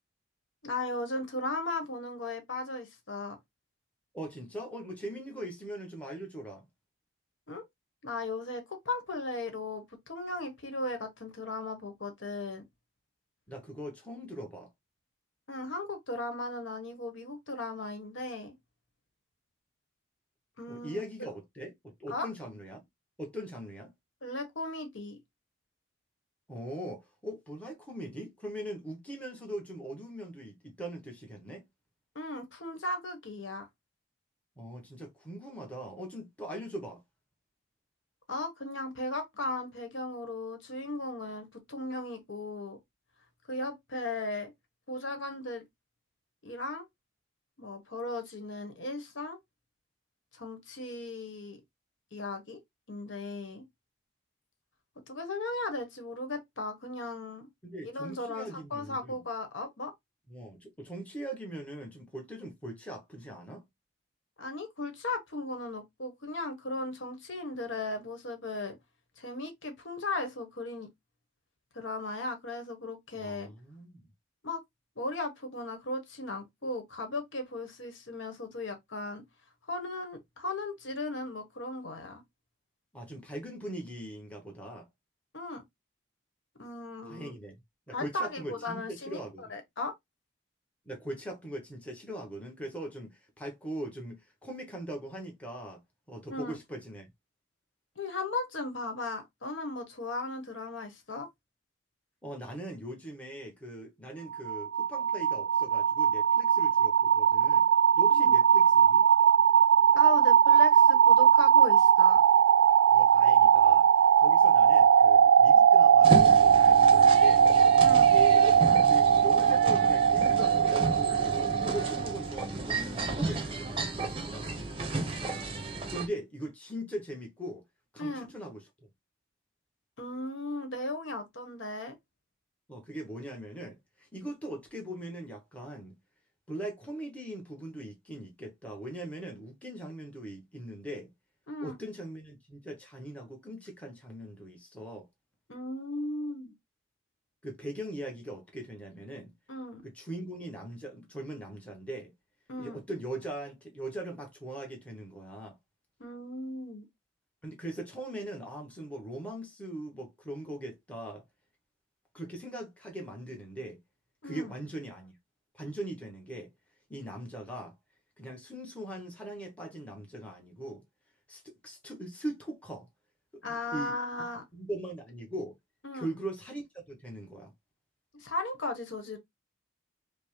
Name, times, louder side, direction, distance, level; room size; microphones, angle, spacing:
voice 1, 0.6-3.4 7.5-7.6 8.0-12.6 15.5-18.5 20.6-21.0 22.1-22.3 24.2-25.2 32.1-33.7 38.3-42.8 43.5-44.5 44.9-45.6 46.4-46.8 47.6-49.4 50.3-51.6 52.1-52.6 52.9-53.6 55.1-57.5 57.8-59.9 64.4-68.8 69.2-70.9 71.7-73.5 74.4-74.6 75.0-79.2 79.7-82.2 85.3-85.6 86.6-87.3 87.9-89.9 96.3-96.6 98.0-101.3 108.1-108.3 109.9-112.2 117.8-118.1 128.0-128.3 130.0-131.9 141.5-141.8 145.5-146.5 149.5-149.8 152.5-152.8 156.0-156.9 164.2-164.5 173.4-174.4 175.8-176.1 178.2-179.2, left 2 dB, 80° left, 1.1 m, -36 dB
voice 2, 4.1-6.7 13.5-14.7 20.7-22.8 23.2-23.9 26.5-31.6 34.6-37.0 57.6-59.2 60.3-63.6 73.2-74.1 82.9-84.9 87.1-87.6 87.9-89.5 90.9-95.8 96.1-97.1 102.2-107.7 107.9-109.0 112.9-117.5 118.0-118.5 118.9-124.5 125.0-125.4 125.9-127.6 127.9-128.9 132.7-136.0 136.5-141.1 141.6-145.1 147.4-149.3 149.8-152.1 152.6-155.5 157.4-161.2 162.1-163.8 164.2-165.1 165.5-166.5 166.9-167.7 168.2-170.8 171.3-172.9 173.3-174.0 174.5-175.6 175.9-177.5, right 1 dB, 5° left, 0.8 m, -41 dB
sound 1, 104.3-122.2, right 8 dB, 85° right, 0.3 m, -20 dB
sound 2, 116.0-126.1, right 2 dB, 30° right, 0.6 m, -33 dB
5.2 x 2.0 x 3.0 m
head